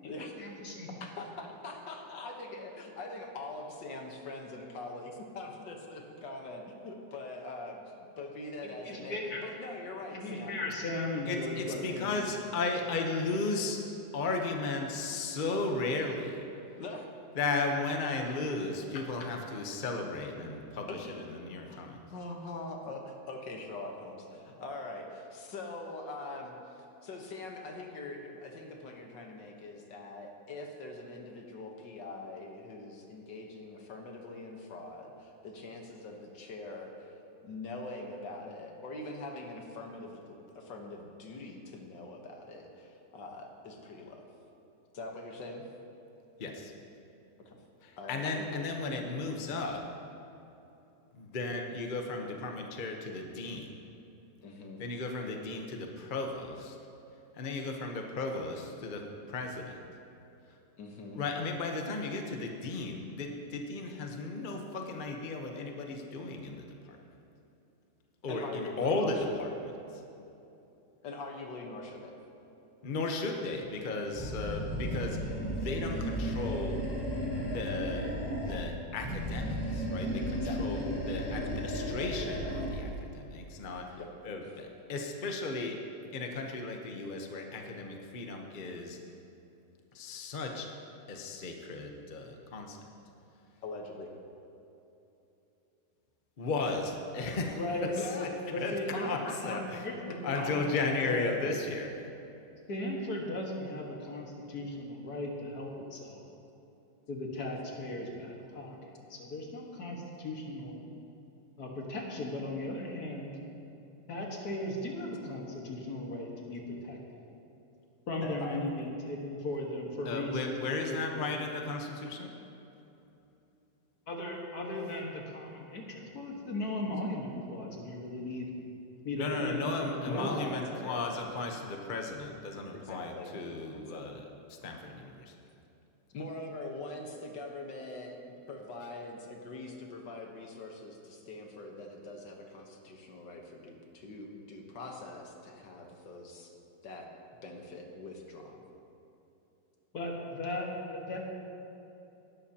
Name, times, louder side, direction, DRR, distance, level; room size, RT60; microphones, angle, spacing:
voice 1, 0.0-0.9 8.6-9.4 10.1-12.3 97.5-98.3 98.5-100.6 101.0-101.3 102.7-106.2 107.1-110.8 111.6-113.3 114.1-117.2 118.1-121.3 124.1-128.5 129.0-130.3 149.9-151.2, left 1 dB, 60° left, -1 dB, 2.1 m, -37 dB
voice 2, 1.0-10.6 16.8-17.1 19.2-19.3 20.9-21.2 21.7-26.6 27.0-37.1 37.4-44.3 44.9-45.6 47.5-47.6 48.0-48.7 54.4-54.8 60.8-61.2 68.3-69.5 71.0-72.2 80.4-80.8 84.0-84.1 93.6-94.1 98.0-98.3 98.9-99.6 100.3-100.4 118.2-118.7 130.0-131.0 132.7-133.3 133.7-134.2 136.1-138.1 138.5-146.5 146.8-147.1 147.4-148.6, left 2 dB, 85° left, 2 dB, 1.9 m, -43 dB
voice 3, 11.3-13.8 14.1-16.4 17.3-21.0 21.4-22.0 46.4-46.7 47.8-49.8 51.1-53.7 54.8-56.8 57.3-59.8 61.1-67.0 68.2-69.5 72.8-75.2 75.5-76.8 77.5-84.0 84.2-85.8 86.1-89.0 89.9-90.7 91.1-92.8 96.4-97.6 98.6-98.7 99.0-99.8 100.2-101.9 120.0-122.3 129.2-135.3, left 3 dB, 35° left, 2 dB, 0.9 m, -35 dB
Animal, 74.1-78.7 79.0-82.9, equal, 15° left, 2.2 m, -34 dB
18.0 x 12.0 x 2.9 m, 2.9 s
omnidirectional pair, 1.9 m